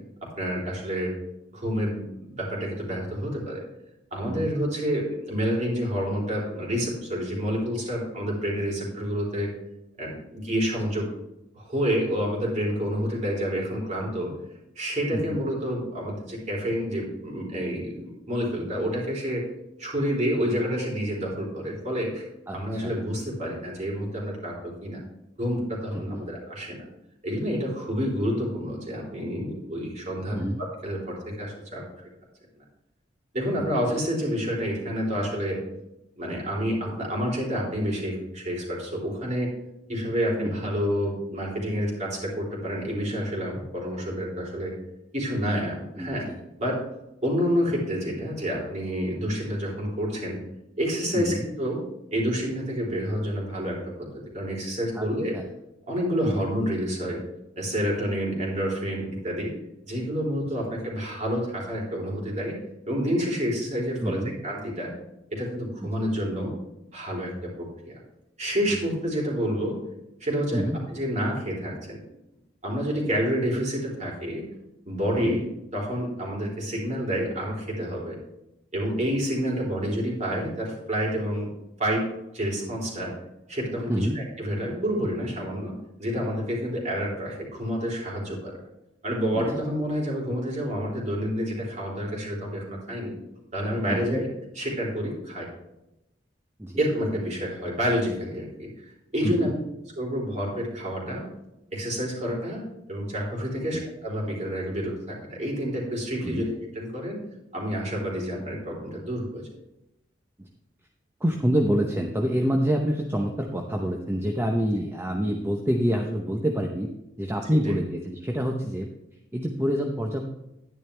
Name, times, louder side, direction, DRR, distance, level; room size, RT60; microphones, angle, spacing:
voice 1, 0.4-1.2 1.5-3.6 4.1-9.5 10.0-11.1 11.5-14.3 14.7-19.4 19.8-22.2 22.5-25.0 25.4-26.8 27.2-31.8 33.3-35.6 36.2-39.5 39.9-44.7 45.1-46.2 46.6-46.8 47.2-50.4 50.8-51.8 52.1-54.1 54.3-55.3 55.9-57.2 57.6-59.5 59.9-62.6 62.8-64.9 65.3-66.5 66.9-68.0 68.4-69.8 70.2-72.0 72.6-74.4 74.8-78.2 78.7-81.5 81.8-82.0 82.3-83.1 83.5-85.7 86.0-88.6 89.0-93.2 93.5-94.3 94.5-95.5 96.8-99.5 100.0-101.2 101.7-102.6 102.9-107.2 107.5-109.4 117.4-117.8, equal, 40° right, -2 dB, 3.4 m, -28 dB
voice 2, 22.5-23.0 25.9-26.2 30.3-30.6 40.4-40.5 46.0-46.1 51.1-51.5 54.9-55.1 55.3-55.4 56.3-56.5 58.3-58.4 60.6-60.7 64.0-64.3 65.8-65.9 68.7-68.8 70.5-70.8 75.2-75.4 83.9-84.2 89.3-89.6 93.9-94.2 96.6-96.8 99.2-99.5 103.7-103.8 106.2-106.5 111.2-116.9 117.2-118.9 119.3-120.3, equal, 15° right, 1 dB, 0.8 m, -27 dB
10.5 x 10.0 x 3.4 m, 0.90 s
head